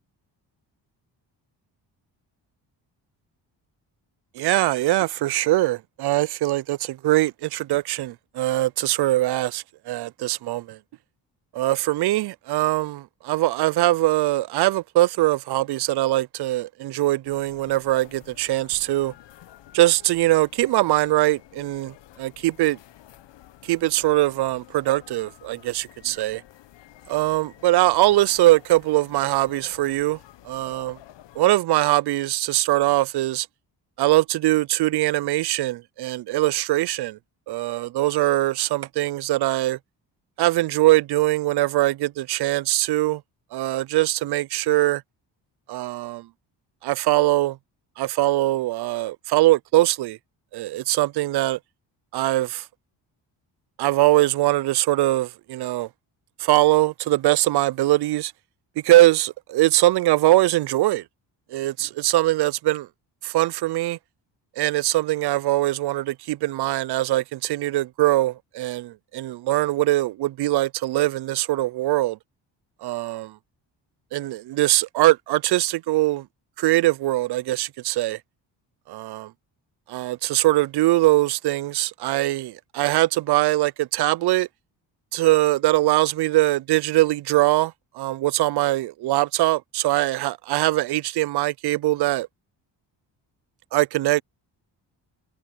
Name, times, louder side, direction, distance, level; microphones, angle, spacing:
voice 1, 4.4-10.8 11.5-19.1 19.7-22.8 23.6-26.4 27.1-30.2 30.5-31.0 31.4-33.5 34.0-37.2 37.5-39.8 40.4-43.2 43.5-45.0 45.7-46.3 46.8-47.6 48.0-50.2 50.5-51.6 52.1-52.6 53.8-55.9 56.4-58.3 58.8-61.0 61.5-62.9 63.2-64.0 64.6-72.2 72.8-73.3 74.1-76.3 76.6-78.2 78.9-79.3 79.9-84.5 85.1-92.3 93.7-94.2, right 17 dB, 60° right, 0.5 m, -22 dB
sound 1, 17.2-31.5, left 13 dB, 70° left, 1.1 m, -50 dB
cardioid pair, 70°, 45 cm